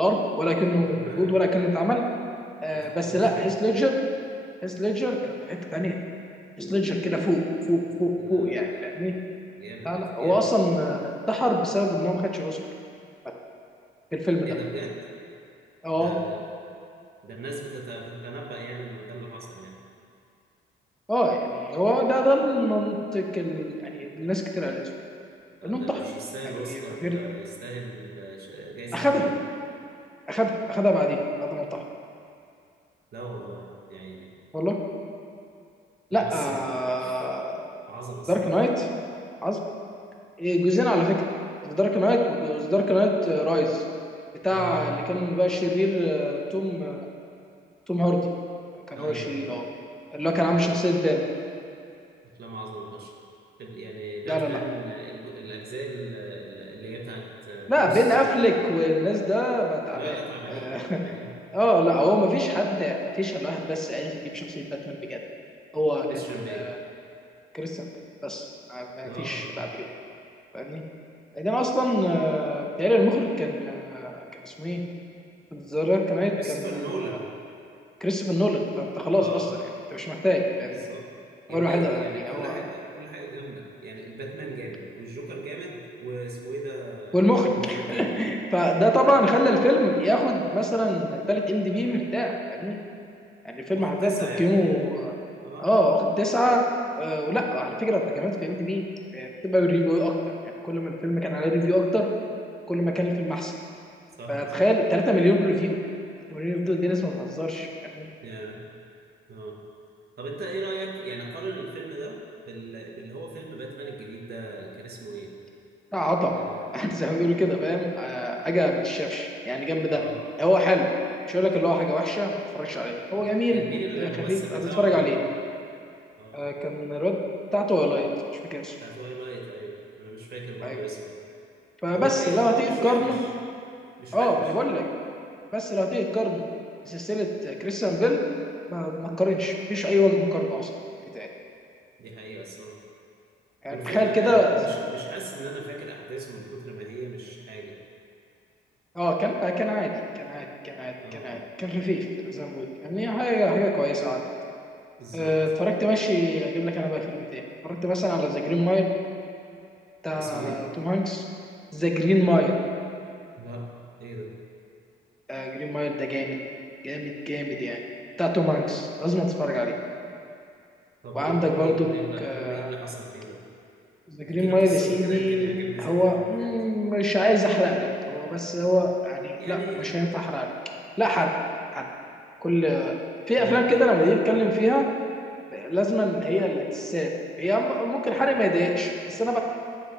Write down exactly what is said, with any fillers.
ولكنه موجود ولكنه اتعمل آه بس لا هيث ليدجر هيث ليدجر كان في حته ثانيه. هيث ليدجر كده فوق فوق فوق فوق يعني فاهمني؟ لا لا هو اصلا انتحر بسبب ان هو ما خدش اوسكار في الفيلم ده. اه ده الناس بتتنبأ يعني ده اللي حصل يعني. اه يعني هو ده ده المنطق يعني الناس كتير قالته انه انتحر. يستاهل يستاهل اخدها اخدها اخدها بعدين بعد ما انتحر. لا والله يعني والله لا دارك نايت عظم جزئين على فكره. دارك نايت دارك نايت رايز بتاع اللي كان بقى شرير توم توم هاردي كان هو الشرير اه اللي هو كان عامل شخصيه بان. افلام عظمه فشخ يعني. لا لا لا الاجزاء اللي هي بتاعت لا بين افليك والناس ده ما تعرف اه لا هو مفيش حد مفيش الا واحد بس عايز يجيب شخصيه باتمان بجد هو كريستيان بس مفيش بعد كده فاهمني. بعدين اصلا بتهيألي المخرج كان كان اسمه ايه؟ ذا دارك نايت كان كريستوفر نولان. فانت خلاص اصلا يعني انت مش محتاج يعني مره واحده يعني كل حاجه كل حاجه جامده يعني. الباتمان جامد والجوكر جامد واسمه ايه ده والمخرج فده طبعا خلى الفيلم ياخد مثلا ثالث ام دي بي مرتاح يعني. يعني الفيلم حضرتك تقييمه اه واخد تسعة آه ولا على فكره التقييمات في ام دي بي بتبقى بالريفيو اكتر يعني. كل ما الفيلم كان عليه ريفيو اكتر كل ما كان الفيلم احسن. فتخيل ثلاثة مليون ريفيو والريفيو دي ناس ما بتهزرش يعني. اه طب انت ايه رايك يعني قارن الفيلم ده باللي هو فيلم باتمان الجديد ده كان اسمه ايه؟ اه طبعا زي ما بيقولوا كده فاهم حاجه ما تتشافش يعني. جنب ده هو حلو مش هقول لك اللي هو حاجه وحشه ما تتفرجش عليه. هو جميل خفيف هتتفرج عليه. آه كان الواد بتاعته وايلايت مش فاكر اسمه. وايلايت ايوه انا مش فاكر ايوه اسمه. فبس لو هتيجي تقارنه اه بقول لك بس لو هتيجي تقارنه بسلسله كريستيان بيل ما تقارنش. مفيش اي وجه مقارنه اصلا بتاعي. دي حقيقه الصراحه يعني. تخيل كده مش حاسس ان انا فاكر احداثه من كتر ما هي مش حاجه. اه كان كان عادي كان عادي كان عادي كان عادي كان خفيف زي ما بقول يعني. حاجه حاجه كويسه عادي. اتفرجت ماشي اجيب لك انا بقى فيلم تاني. اتفرجت مثلا على ذا جرين مايل بتاع توم هانكس. ذا جرين مايل لا ايه ده؟ آه جرين مايل ده جامد جامد جامد يعني بتاع توم هانكس لازم تتفرج عليه. وعندك برضو ذا جرين مايل يا سيدي هو مش عايز احرق لك هو بس هو يعني لا مش هينفع احرق لك. لا حرق حرق كل في افلام كده لما نيجي نتكلم فيها لازم هي اللي تتساب. هي ممكن حرق ما يضايقش بس انا بقى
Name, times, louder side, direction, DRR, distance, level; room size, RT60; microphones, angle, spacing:
voice 1, 0.0-2.0 2.6-4.0 4.6-6.0 6.6-7.4 7.7-9.1 9.8-12.6 14.1-14.5 15.8-16.2 21.1-24.8 25.6-26.0 26.7-27.2 28.9-29.3 30.3-31.8 34.5-34.8 36.1-37.6 38.3-38.9 39.4-39.6 40.4-41.2 41.6-43.8 44.4-47.1 47.9-48.2 48.9-49.6 50.1-51.2 54.3-54.6 57.7-60.2 60.5-61.0 61.5-65.2 65.7-66.1 66.5-66.8 67.5-67.8 68.2-69.7 70.5-70.8 71.3-74.8 75.5-76.7 78.0-79.4 79.9-80.9 81.5-82.6 87.1-92.8 93.4-95.1 95.6-96.6 97.0-98.8 99.1-100.1 100.6-102.1 102.7-103.5 104.3-105.8 106.3-108.1 115.9-116.3 116.7-120.0 120.4-120.9 121.3-123.6 124.0-125.2 126.3-127.2 127.5-128.1 128.5-128.7 130.6-130.8 131.8-133.2 134.1-134.8 135.5-136.4 136.8-138.2 138.7-140.7 141.1-141.3 143.6-144.7 148.9-154.2 155.1-158.9 160.0-161.3 161.7-162.5 165.3-166.4 166.8-167.8 168.2-169.7 171.1-171.9 172.2-172.7 174.1-175.5 175.8-180.5 181.0-181.3 181.7-181.9 182.4-182.9 183.3-184.9 185.5-187.1 187.4-189.4, equal, 5° left, 0 dB, 0.7 m, -24 dB
voice 2, 0.8-1.4 2.7-3.5 8.2-9.1 9.6-10.5 14.4-15.0 16.0-16.4 17.2-19.8 25.6-29.3 33.1-34.4 36.1-37.3 37.9-38.5 44.4-45.0 48.9-49.5 50.5-50.8 52.2-53.1 53.6-58.6 59.9-61.4 66.1-66.7 69.0-69.7 76.4-77.3 79.1-79.5 80.7-81.0 81.5-88.1 93.7-94.6 95.4-95.7 104.2-104.7 108.2-108.6 109.3-109.6 110.2-112.2 112.5-115.3 116.3-116.6 119.9-120.2 123.5-125.3 126.2-126.5 128.8-131.1 131.9-133.3 134.0-134.4 142.0-142.8 143.7-147.8 151.0-151.4 155.0-155.3 160.2-160.6 163.4-163.7 164.0-164.3 171.0-173.4 174.2-176.5 179.4-180.0 183.4-183.7, right 2 dB, 50° right, 0 dB, 1.0 m, -37 dB
9.0 x 3.1 x 4.1 m, 2.4 s
cardioid pair, 90°, 20 cm